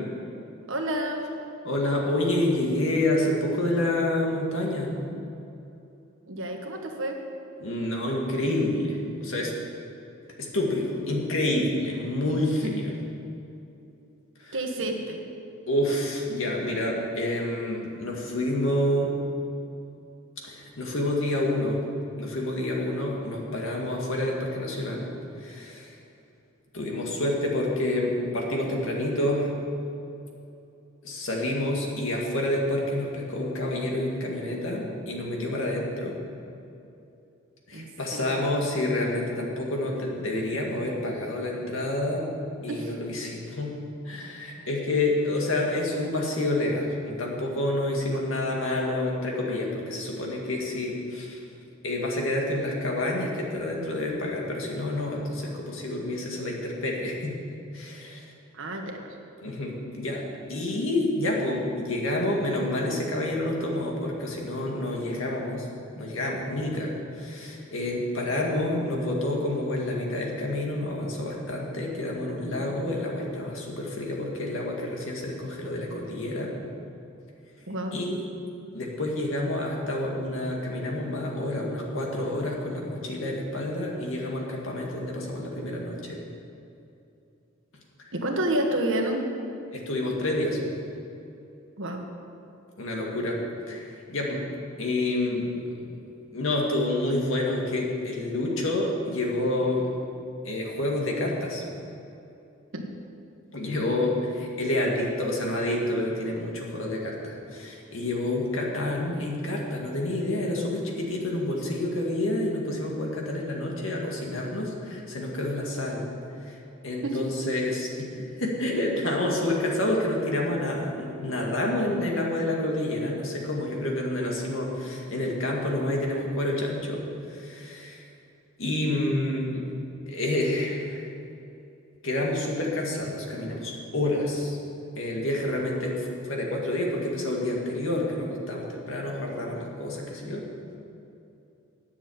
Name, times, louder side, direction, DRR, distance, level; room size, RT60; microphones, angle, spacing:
voice 1, 0.7-1.2 6.3-7.2 12.6-12.7 14.5-15.2 37.7-38.5 42.7-42.9 58.5-59.0 77.7-78.0 88.1-89.2 91.8-92.0 102.7-102.8 117.0-117.2, right 1 dB, 65° right, 2 dB, 1.5 m, -29 dB
voice 2, 1.6-4.9 7.6-9.5 10.4-12.9 14.4-14.6 15.7-19.2 20.4-21.8 22.2-25.1 25.4-25.9 26.7-29.5 31.0-36.1 37.7-42.3 42.6-43.8 44.1-51.4 51.8-57.4 57.7-58.2 59.4-60.2 60.5-65.7 65.9-76.5 77.9-78.2 78.7-86.2 89.7-90.6 92.8-93.4 93.7-94.4 94.8-95.6 96.3-99.9 100.4-101.6 103.5-116.1 116.5-116.6 116.8-128.0 128.6-129.7 130.1-131.1 132.0-134.6 135.0-140.4, left 1 dB, 70° left, -1 dB, 2.2 m, -28 dB
9.8 x 7.4 x 8.8 m, 2.8 s
head